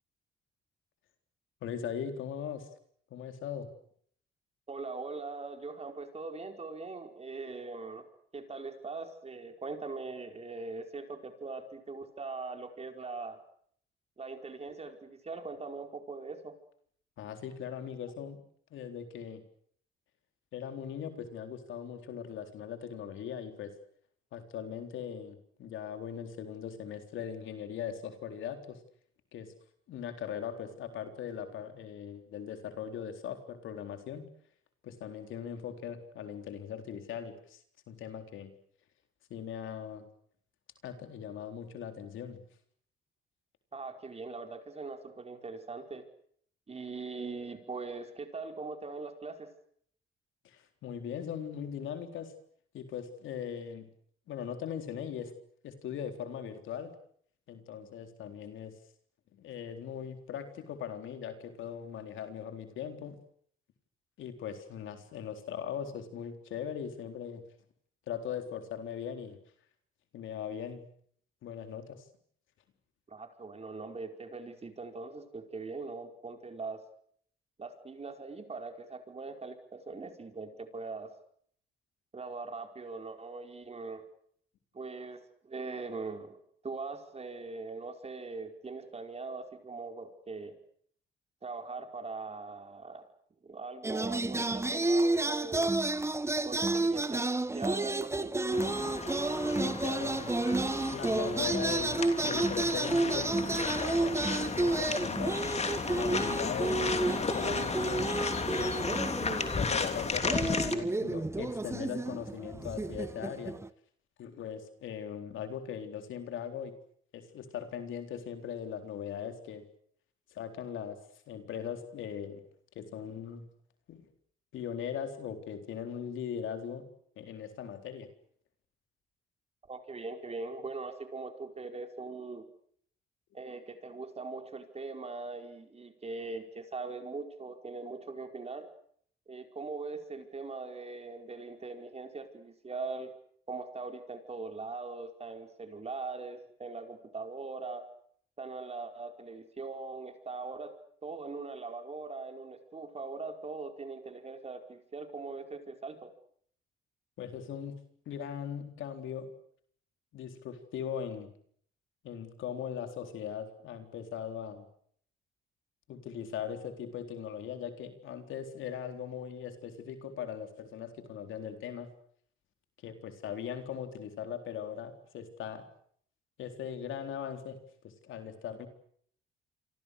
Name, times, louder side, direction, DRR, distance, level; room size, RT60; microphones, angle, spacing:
voice 1, 1.6-2.7 3.1-3.7 17.2-18.4 18.7-19.4 20.5-23.7 24.3-28.8 29.3-29.5 29.9-34.3 34.8-38.5 39.3-40.1 40.8-42.4 50.4-52.3 52.7-53.9 54.3-55.3 55.6-56.9 57.5-58.7 59.3-63.2 64.2-67.4 68.1-69.4 70.1-70.8 71.4-72.1 99.5-100.3 100.9-105.4 105.9-108.2 108.6-108.8 109.2-113.5 114.2-116.7 117.1-119.6 120.3-121.0 121.3-122.4 122.8-123.5 123.9-124.1 124.5-126.9 127.2-128.1 157.2-157.8 158.1-159.3 160.1-161.3 162.0-164.7 165.9-171.9 172.8-175.6 176.4-177.6 177.8-178.7, left 8 dB, 80° left, 7 dB, 3.9 m, -39 dB
voice 2, 4.7-8.1 8.3-13.4 14.2-16.5 43.7-46.0 46.7-49.5 73.1-76.8 77.6-81.1 82.1-84.0 84.7-86.4 86.6-90.5 91.4-93.1 93.4-95.8 96.4-98.3 129.7-132.5 133.3-138.7 139.3-143.1 143.5-147.8 148.4-150.7 151.0-156.1, right 3 dB, 30° right, 6 dB, 5.1 m, -41 dB
sound 1, 93.8-109.9 110.2-113.7, right 2 dB, 15° right, 1.2 m, -31 dB
sound 2, 98.5-110.7, left 4 dB, 35° left, 3.2 m, -34 dB
28.0 x 25.0 x 6.6 m, 0.62 s
cardioid pair, 90°, 20 cm